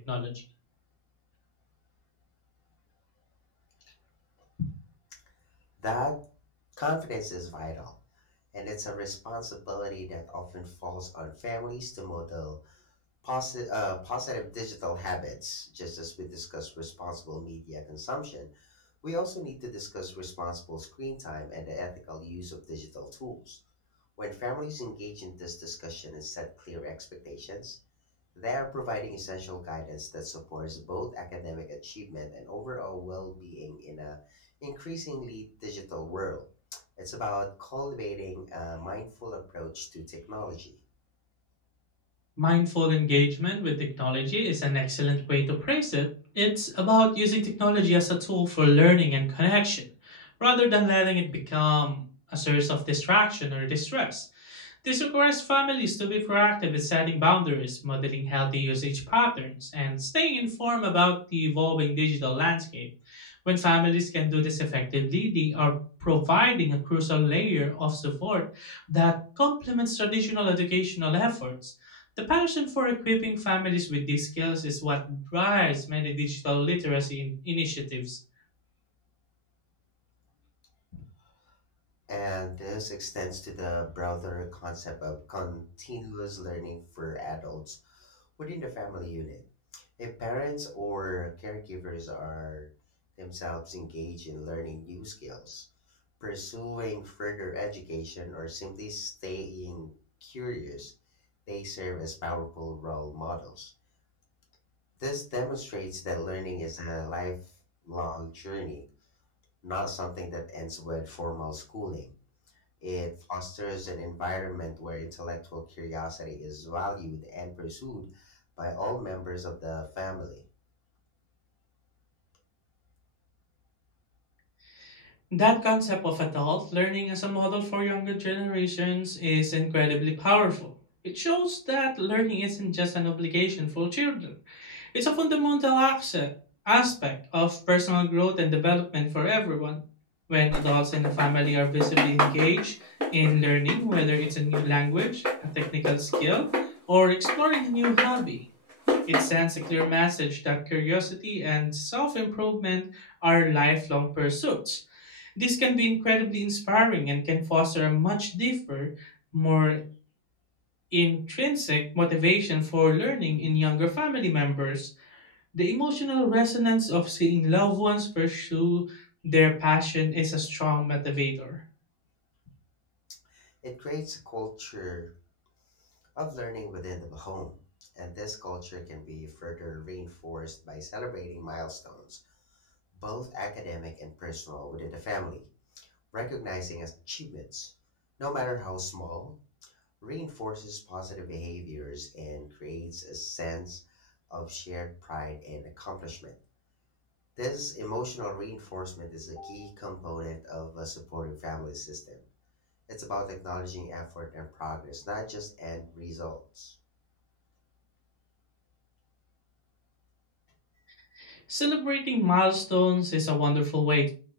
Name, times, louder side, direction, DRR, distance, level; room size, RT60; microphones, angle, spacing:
voice 1, 5.8-6.2 6.8-7.9 8.5-12.8 13.2-23.6 24.2-26.9 27.2-27.8 28.4-36.4 36.7-40.7 82.1-89.4 89.7-92.7 93.2-95.6 96.2-99.9 100.2-100.9 101.5-103.7 105.0-107.5 107.8-108.8 109.6-112.1 112.8-120.4 173.3-175.1 176.2-177.5 177.9-182.2 183.0-185.4 185.8-187.7 188.2-189.3 189.6-189.7 190.0-196.3 197.4-202.2 203.0-206.7, left 1 dB, 80° left, 0 dB, 0.5 m, -37 dB
voice 2, 42.4-46.1 46.3-52.0 52.3-72.0 72.3-78.2 124.8-130.7 131.1-136.3 136.7-139.8 140.3-148.4 149.1-159.8 160.9-165.2 165.5-171.6 211.2-214.1, left 2 dB, 30° left, -2 dB, 1.3 m, -26 dB
sound 1, 140.5-141.5 141.8-147.0 147.2-148.2 148.7-149.8, left 1 dB, 15° right, 0.7 m, -27 dB
3.1 x 2.1 x 3.3 m, 0.34 s
omnidirectional pair, 2.0 m